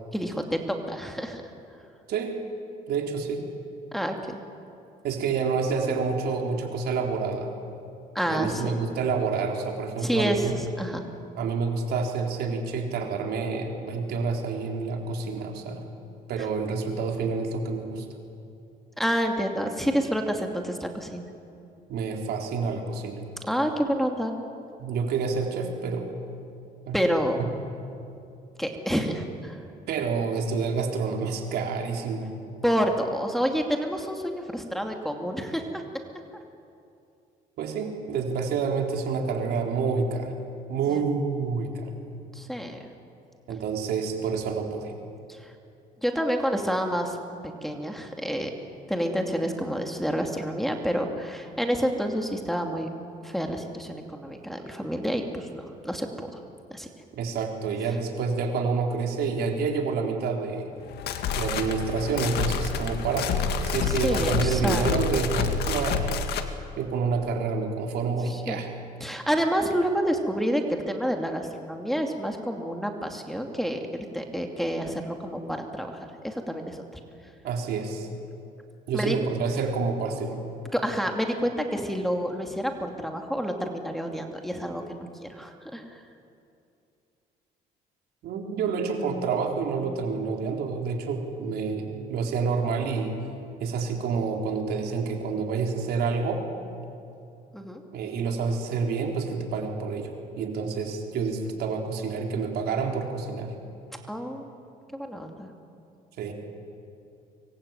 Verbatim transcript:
Y dijo, te toca. Sí, de hecho sí. Ah, ok. Es que ella no hace hacer mucho, mucha cosa elaborada. Y a Ah, mí sí me sí. gusta elaborar. O sea, por ejemplo, Sí a es. mí, Ajá. a mí me gusta hacer ceviche y tardarme veinte horas ahí en la cocina. O sea, pero el resultado final es lo que me gusta. Ah, entiendo. Sí disfrutas entonces la cocina. Me fascina la cocina. Ah, qué buena onda. Yo quería ser chef, pero aquí Pero, estoy. ¿qué? Pero estudiar gastronomía es carísimo. Por dos. Oye, tenemos un sueño frustrado en común. Pues sí, desgraciadamente es una carrera muy cara, muy cara. Sí. Entonces, por eso no pude. Yo también cuando estaba más pequeña eh, tenía intenciones como de estudiar gastronomía, pero en ese entonces sí estaba muy fea la situación económica de mi familia y pues no, no se pudo. Así que, Exacto, y ya después, ya cuando uno crece, ya, ya llevo la mitad de, de administración, entonces como para sí, seguir gastando el dinero, exacto. pues no, yo con una carrera me conformo y ya. Además, luego descubrí de que el tema de la gastronomía es más como una pasión que, el te- eh, que hacerlo como para trabajar. Eso también es otra. Así es. Yo Me sí di, lo encontré a hacer como pasión. ajá, me di cuenta que si lo, lo hiciera por trabajo lo terminaría odiando y es algo que no quiero. Mm, Yo lo he hecho por trabajo y no lo terminé odiando. De hecho, me, lo hacía normal y es así como cuando te dicen que cuando vayas a hacer algo Ujú. eh, y lo sabes hacer bien, pues que te paguen por ello. Y entonces yo disfrutaba cocinar y que me pagaran por cocinar. Oh, qué buena onda. Sí.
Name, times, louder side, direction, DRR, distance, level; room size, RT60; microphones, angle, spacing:
voice 1, 0.1-1.4 3.9-4.4 8.1-8.8 10.0-11.0 16.4-16.5 19.0-21.2 23.4-24.3 26.9-27.4 28.6-29.6 32.6-35.8 40.9-41.0 42.3-42.8 45.3-45.5 46.0-47.2 47.6-48.5 48.9-52.9 53.2-56.4 56.7-56.9 64.0-64.9 68.3-68.6 69.0-76.8 78.9-79.2 80.7-85.8 97.5-97.8 104.1-104.5 104.9-105.5, equal, ahead, 3 dB, 2.6 m, -28 dB
voice 2, 2.9-3.5 5.0-7.5 8.3-10.6 11.4-15.8 16.3-18.1 21.9-23.2 24.8-26.1 26.9-27.0 29.9-32.3 37.6-40.3 40.7-41.9 43.5-44.9 57.1-60.7 61.4-66.1 66.8-68.7 77.4-78.1 78.9-80.4 88.2-93.2 93.6-96.5 97.9-100.1 100.4-103.5 106.2-106.3, right 5 dB, 70° right, 2 dB, 3.9 m, -28 dB
sound 1, 60.8-66.5, left 5 dB, 75° left, 2.0 m, -28 dB
25.5 x 22.5 x 9.0 m, 2.6 s
cardioid pair, 110°, 17 cm